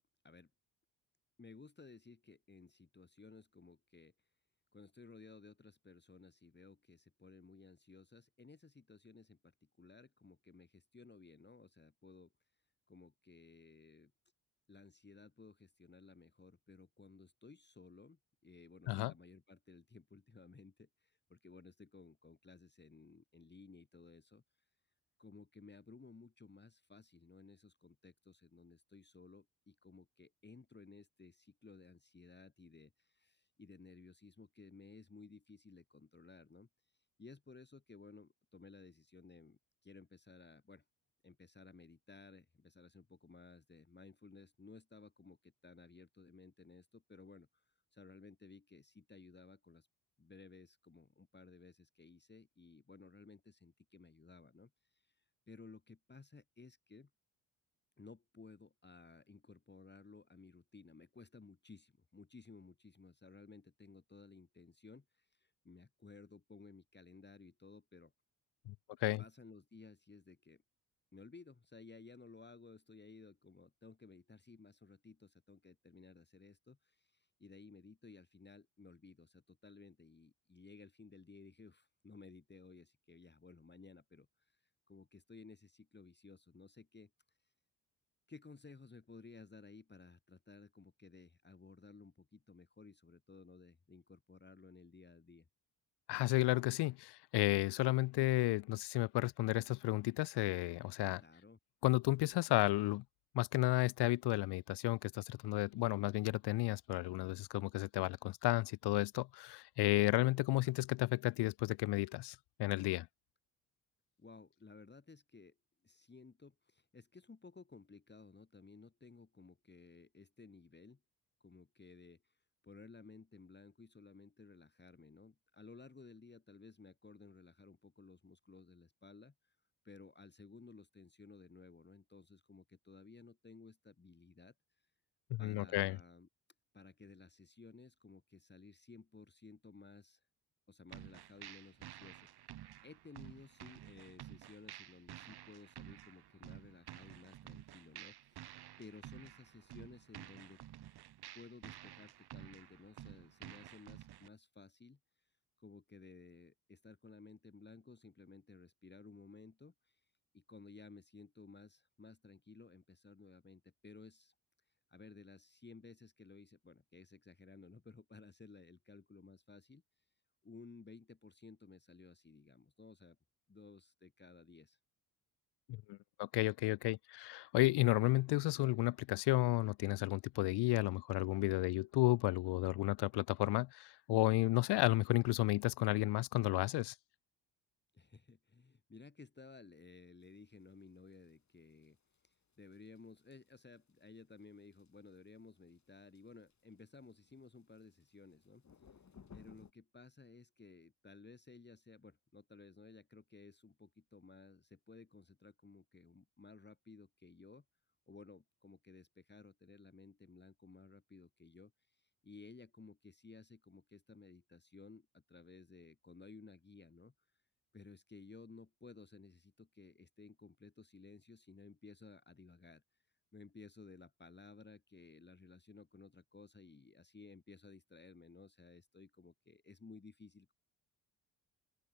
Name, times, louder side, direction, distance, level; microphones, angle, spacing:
voice 1, 1.4-4.1 4.7-12.3 12.9-14.1 14.7-24.4 25.2-36.7 37.2-40.8 41.2-47.6 47.9-49.9 50.2-55.2 55.5-57.1 58.0-68.1 69.2-70.6 71.1-84.6 84.9-87.1 88.3-95.5 101.2-101.6 114.2-115.6 115.8-121.0 121.4-122.4 122.6-129.6 129.8-134.5 135.4-136.3 136.7-140.2 140.7-150.6 151.3-155.0 155.6-160.0 160.3-164.3 164.9-169.8 170.4-173.2 173.5-174.8 187.9-192.0 192.2-207.6 208.1-217.1 217.7-222.8 223.3-230.5, left 4 dB, 25° left, 2.6 m, -57 dB
voice 2, 96.1-101.2 101.8-103.0 103.3-113.1 135.3-136.0 175.7-186.9, left 18 dB, 70° left, 0.6 m, -32 dB
sound 1, 140.9-154.3, right 12 dB, 65° right, 2.1 m, -52 dB
sound 2, 190.2-199.7, left 7 dB, 40° left, 2.9 m, -63 dB
supercardioid pair, 70°, 41 cm